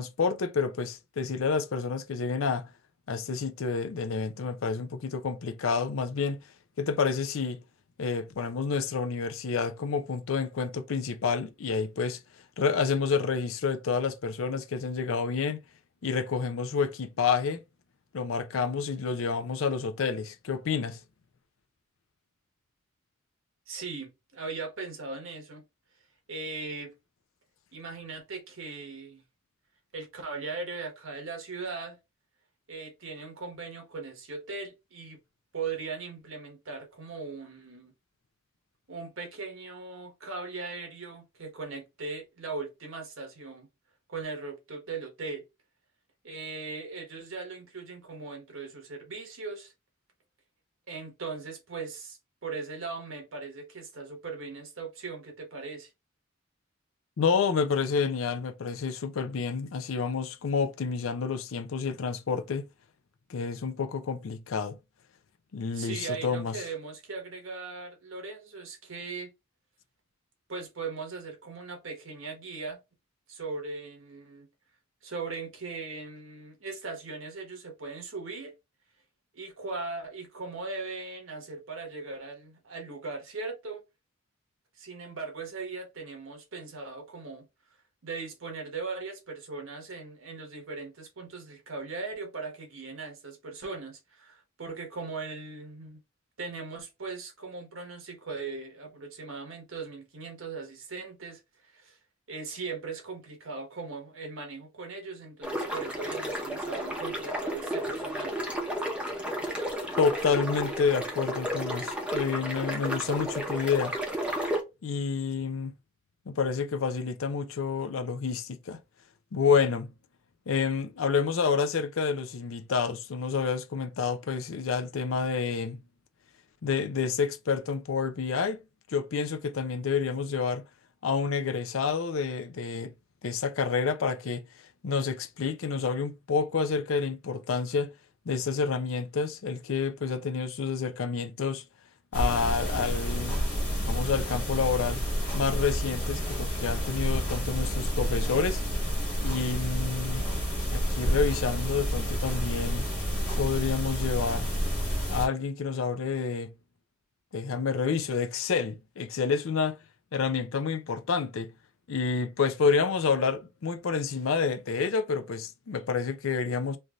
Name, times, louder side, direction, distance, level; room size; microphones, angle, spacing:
voice 1, 0.0-2.7 3.1-6.4 6.8-7.6 8.0-12.2 12.6-15.6 16.0-17.6 18.1-21.0 57.2-62.7 63.3-64.8 65.5-66.5 110.0-114.0 114.8-115.7 116.3-118.8 119.3-119.9 120.5-125.8 126.6-128.6 128.9-130.6 131.0-132.9 133.2-134.4 134.8-137.9 138.3-141.6 142.1-143.4 143.8-145.0 145.3-148.6 149.2-150.3 150.7-152.9 153.4-154.5 155.1-156.5 157.3-159.8 160.1-161.5 161.9-166.8, left 5 dB, 85° left, 0.5 m, -29 dB
voice 2, 23.7-25.6 26.3-26.9 27.7-29.2 29.9-32.0 32.7-35.2 35.5-37.9 38.9-43.7 44.1-45.4 46.2-49.7 50.9-55.9 65.7-69.3 70.5-72.8 73.3-74.5 75.0-78.5 79.3-83.8 84.8-87.5 88.0-96.0 96.4-102.0 102.3-108.4, right 4 dB, 80° right, 1.1 m, -39 dB
sound 1, 105.4-114.6, equal, 5° right, 0.6 m, -32 dB
sound 2, 142.1-155.3, equal, 10° left, 1.2 m, -29 dB
3.2 x 2.6 x 2.3 m
head